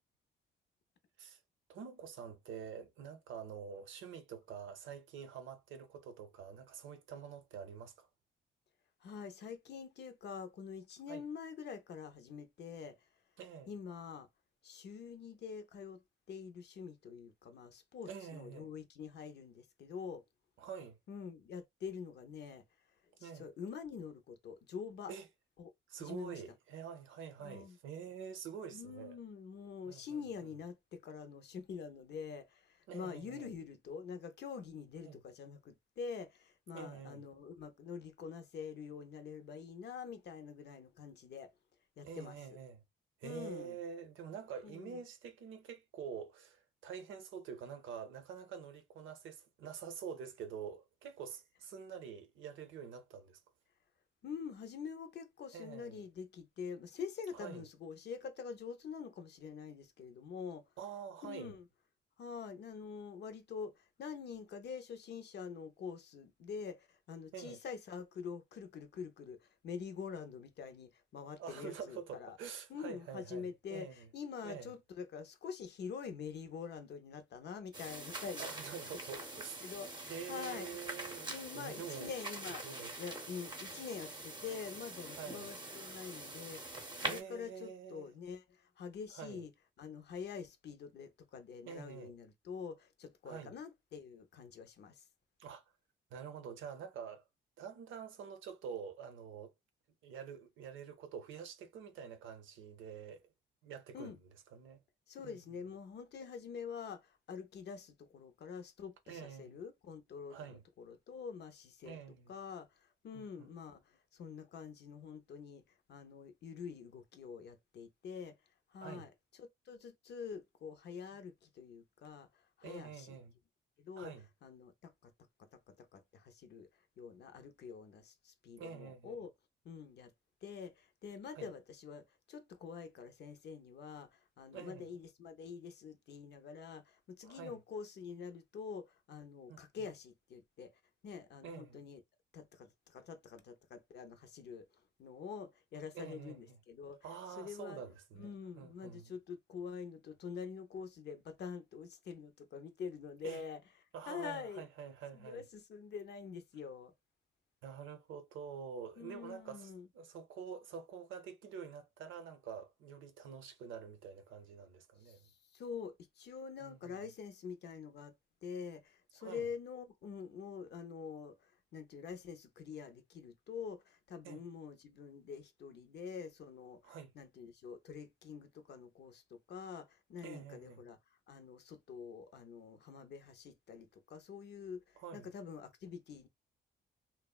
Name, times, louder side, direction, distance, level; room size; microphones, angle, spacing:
voice 1, 1.7-8.1 11.1-11.2 13.4-13.7 18.1-18.7 20.6-21.0 23.2-23.5 25.1-25.3 25.9-29.2 29.9-30.5 32.9-33.5 35.0-35.2 36.7-37.3 42.0-42.8 43.2-53.4 55.5-56.0 57.3-57.6 60.8-61.6 67.3-67.6 71.4-74.1 74.4-74.7 78.4-79.6 80.1-82.1 82.6-82.9 85.1-85.5 87.0-88.1 89.1-89.5 91.7-92.2 93.2-93.5 95.4-95.6 96.1-97.2 97.6-99.5 100.0-103.3 103.6-104.2 104.5-104.8 105.2-105.6 109.1-109.6 110.3-110.6 111.8-112.4 113.1-113.5 118.8-119.1 122.6-123.4 124.0-124.3 128.6-129.1 131.3-131.5 134.5-134.9 137.2-137.6 139.5-139.9 141.4-141.8 145.9-146.6 147.0-149.1 153.2-153.4 153.9-155.5 157.6-165.3 166.6-167.1 169.2-169.5 174.2-174.4 176.8-177.1 180.2-180.9 185.0-185.3, right 7 dB, 80° right, 0.6 m, -47 dB
voice 2, 9.0-13.0 13.7-14.3 14.6-16.0 16.3-20.2 21.1-22.6 23.2-25.1 25.6-25.7 26.0-26.4 27.4-27.8 28.7-41.5 42.0-42.6 43.2-43.8 44.6-45.0 54.2-60.7 61.2-61.6 62.2-72.4 72.7-78.7 79.1-79.3 79.6-80.8 81.3-82.6 83.0-89.5 89.8-95.0 103.9-104.2 105.1-112.0 112.3-115.6 115.9-118.4 118.7-119.1 119.4-123.1 123.8-124.1 124.4-125.1 125.4-126.7 127.0-129.3 129.6-130.1 130.4-140.7 141.0-142.0 142.3-144.7 145.0-147.0 147.4-147.8 148.1-153.6 154.1-154.7 155.1-156.9 159.0-159.9 165.0-168.2 168.4-181.0 181.3-186.3, left 6 dB, 60° left, 0.5 m, -46 dB
sound 1, 77.7-87.2, right 2 dB, 20° right, 0.7 m, -44 dB
2.8 x 2.1 x 2.2 m
cardioid pair, 90°, 20 cm